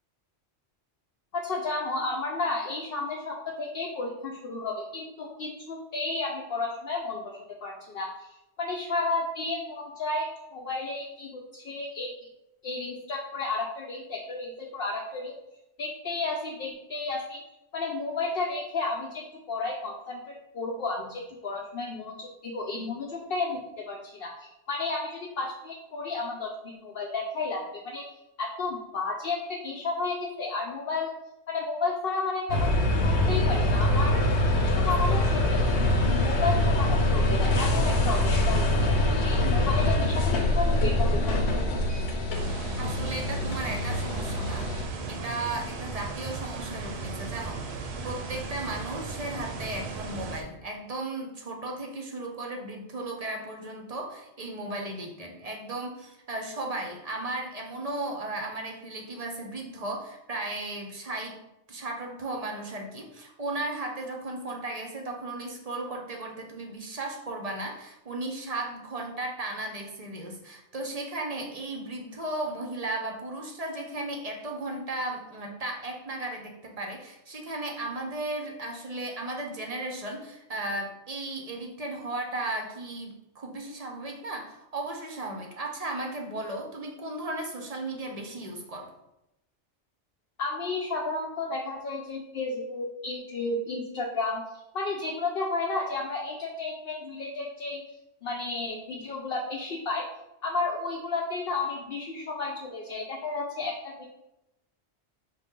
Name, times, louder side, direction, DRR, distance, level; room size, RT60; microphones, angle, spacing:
voice 1, 1.3-12.1 12.6-15.3 15.8-17.4 17.7-28.0 28.4-31.1 31.5-35.6 36.0-41.6 90.4-94.4 94.7-97.8 98.2-100.1 100.4-104.1, left 3 dB, 65° left, 0 dB, 0.7 m, -32 dB
sound 1, 32.5-44.8, left 1 dB, 80° left, 1.0 m, -24 dB
sound 2, 42.3-50.4, right 4 dB, 70° right, 0.9 m, -36 dB
voice 2, 42.8-44.7 45.1-61.4 61.7-88.9, right 2 dB, 45° right, 1 dB, 0.6 m, -35 dB
5.2 x 2.4 x 3.6 m, 0.90 s
omnidirectional pair, 1.2 m